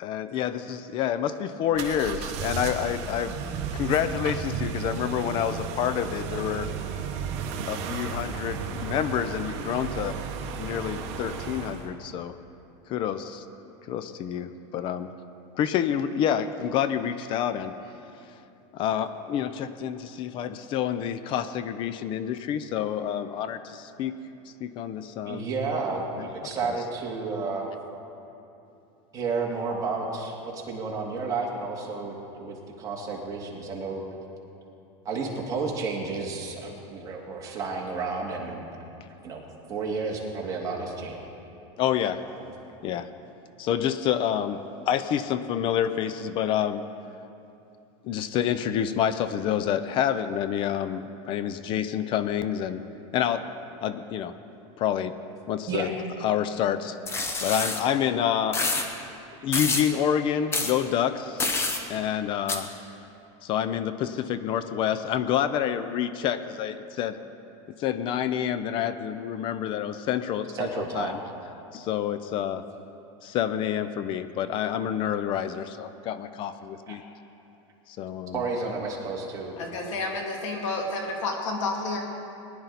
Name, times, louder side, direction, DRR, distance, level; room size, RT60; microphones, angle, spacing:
voice 1, 0.0-3.3 3.7-6.7 7.7-10.2 10.6-12.4 12.9-13.4 13.9-15.1 15.6-17.7 18.7-24.1 24.6-25.5 26.2-26.3 41.8-42.2 42.8-43.1 43.6-46.8 48.0-52.8 53.1-53.5 53.8-54.3 54.8-55.1 55.5-55.9 56.2-57.0 57.4-58.6 59.4-61.4 61.9-62.7 63.4-67.2 67.8-70.7 70.9-71.2 71.7-72.6 73.2-77.0 77.9-78.4, left 9 dB, 35° left, 12 dB, 0.5 m, -28 dB
sound 1, 1.7-11.9, right 6 dB, 45° right, 1.1 m, -34 dB
voice 2, 25.3-27.7 29.1-34.0 35.0-38.7 39.2-39.4 39.7-41.2 42.3-42.5 55.7-55.9 61.7-61.8 70.5-71.2 76.9-77.0 78.3-79.5, right 4 dB, 25° right, -3 dB, 2.0 m, -31 dB
sound 2, 57.1-57.8 58.5-58.9 59.5-59.9 60.5-60.7 61.4-61.8 62.5-62.6, left 3 dB, 15° left, 0.9 m, -27 dB
voice 3, 79.6-82.0, left 3 dB, 85° left, 1 dB, 2.3 m, -30 dB
19.5 x 10.5 x 4.0 m, 2.8 s
supercardioid pair, 155°, 15 cm